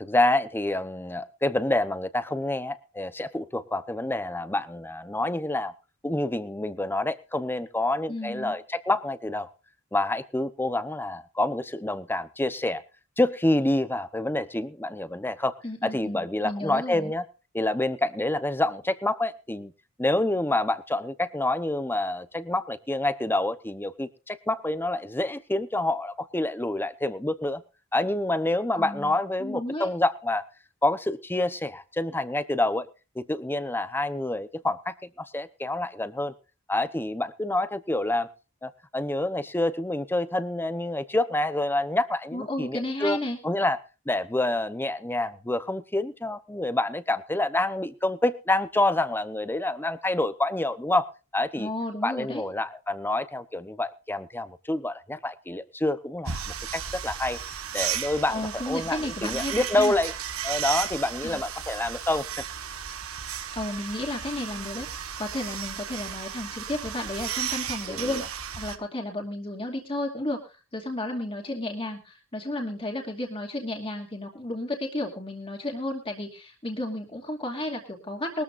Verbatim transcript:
Thực ra ấy thì, ừm, ờ, cái vấn đề mà người ta không nghe á, thì sẽ phụ thuộc vào cái vấn đề là bạn, à, nói như thế nào. Cũng như mình mình vừa nói đấy, không nên có những cái Ừm. lời trách móc ngay từ đầu, mà hãy cứ cố gắng là có một cái sự đồng cảm, chia sẻ trước khi đi vào cái vấn đề chính, bạn hiểu vấn đề không? Ừm, Á, ừm, thì bởi ừm, vì là mình cũng nhớ nói thêm rồi. nhá, thì là bên cạnh đấy là cái giọng trách móc ấy, thì nếu như mà bạn chọn cái cách nói như mà trách móc này kia ngay từ đầu ấy, thì nhiều khi trách móc đấy nó lại dễ khiến cho họ là có khi lại lùi lại thêm một bước nữa. Ấy, nhưng mà nếu mà Ờ, bạn nói với cũng một đúng cái tông ấy. giọng mà có cái sự chia sẻ chân thành ngay từ đầu ấy, thì tự nhiên là hai người cái khoảng cách ấy nó sẽ kéo lại gần hơn. Ấy, thì bạn cứ nói theo kiểu là, ờ, ờ, "Nhớ ngày xưa chúng mình chơi thân, ơ, như ngày trước" này, rồi là nhắc lại Ồ, những kỷ ừ, cái niệm này xưa. hay này. Có nghĩa là để vừa nhẹ nhàng, vừa không khiến cho cái người bạn ấy cảm thấy là đang bị công kích, đang cho rằng là người đấy là đang thay đổi quá nhiều, đúng không? Đấy, thì Ồ, đúng bạn rồi nên đấy. ngồi lại và nói theo kiểu như vậy, kèm theo một chút, gọi là, nhắc lại kỷ niệm xưa cũng là một cái cách rất là hay để đôi bạn có Ờ, thể công ôn nhận lại cách này những của kỷ bạn niệm, hay biết thật đâu nha. lại ờ, đó, thì bạn nghĩ là bạn có thể làm được không? Ờ, mình nghĩ là cách này làm được đấy. Có thể là mình có thể là nói thẳng trực tiếp với bạn đấy ở trong căn phòng đấy Đúng luôn, rồi. hoặc là có thể là bọn mình rủ nhau đi chơi cũng được, rồi xong đó là mình nói chuyện nhẹ nhàng. Nói chung là mình thấy là cái việc nói chuyện nhẹ nhàng thì nó cũng đúng với cái kiểu của mình nói chuyện hơn, tại vì bình thường mình cũng không có hay là, kiểu, cáu gắt đâu.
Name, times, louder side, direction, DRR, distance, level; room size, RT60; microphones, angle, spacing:
voice 1, 0.0-5.7 6.0-9.5 9.9-12.8 13.2-15.5 15.8-17.2 17.5-19.7 20.0-27.6 27.9-30.4 30.8-32.9 33.2-36.3 36.7-38.3 38.6-43.2 43.4-43.8 44.1-51.1 51.3-51.7 52.0-57.4 57.7-58.4 58.7-60.1 60.4-62.4 67.9-68.1, left 2 dB, 10° left, 13 dB, 0.9 m, -27 dB
voice 2, 8.1-8.6 15.6-17.1 28.7-29.9 42.3-43.4 51.6-52.4 58.3-59.9 61.2-61.4 63.5-78.4, left 1 dB, 25° left, 1 dB, 2.6 m, -33 dB
sound 1, 56.3-68.8, right 8 dB, 85° right, 1.5 m, -34 dB
21.5 x 13.5 x 2.6 m, 0.32 s
head